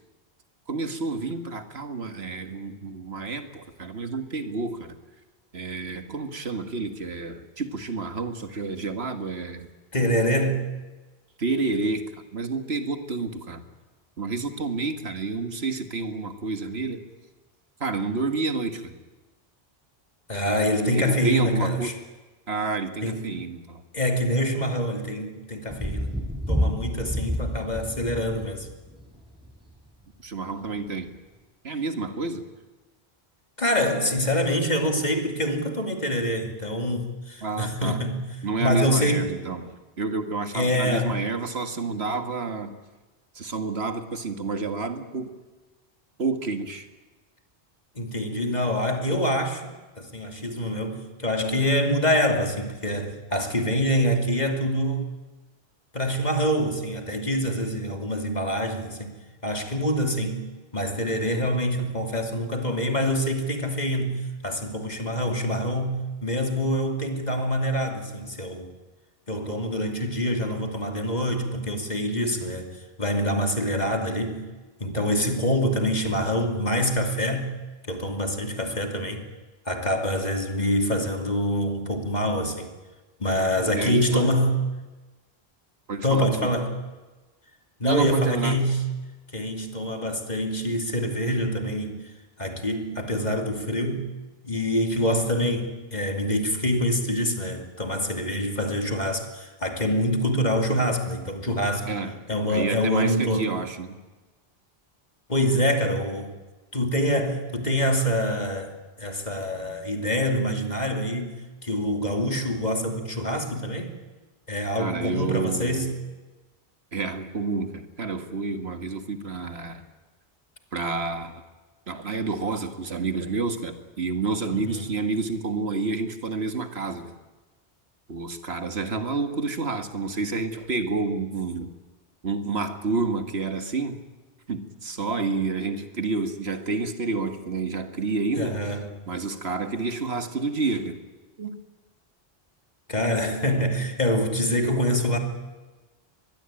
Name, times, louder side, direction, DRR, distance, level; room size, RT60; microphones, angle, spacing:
voice 1, 0.7-5.0 5.5-9.7 11.4-12.0 12.3-13.6 14.2-17.0 17.8-19.0 20.9-21.9 22.5-23.8 30.2-31.1 31.6-32.4 37.4-38.1 38.4-42.8 43.4-45.3 46.2-46.9 83.7-84.3 85.9-86.5 87.8-88.6 101.8-102.2 102.5-104.0 114.8-116.0 116.9-119.8 120.7-121.4 121.9-127.1 128.1-131.7 132.2-134.0 134.5-138.8 139.1-141.0 141.4-141.6, right 4 dB, 85° right, 7 dB, 2.0 m, -29 dB
voice 2, 9.9-10.7 20.3-21.9 23.0-23.4 23.9-26.1 26.5-28.7 33.6-38.2 38.6-39.3 40.5-41.2 47.9-49.7 50.0-55.1 55.9-59.1 59.4-60.4 60.7-68.7 69.3-74.4 74.8-77.5 77.9-79.2 79.7-82.7 83.2-84.5 86.0-86.8 87.8-88.8 89.3-92.0 92.4-94.1 94.4-101.9 102.3-103.5 105.3-106.3 106.7-111.3 111.6-113.9 114.5-115.9 124.5-124.9 138.3-138.9 142.9-145.2, equal, 45° left, 4 dB, 3.0 m, -25 dB
Thunder, 25.7-29.6 30.9-31.0, equal, 5° right, 6.4 m, -29 dB
23.5 x 21.0 x 9.0 m, 1.2 s
omnidirectional pair, 1.0 m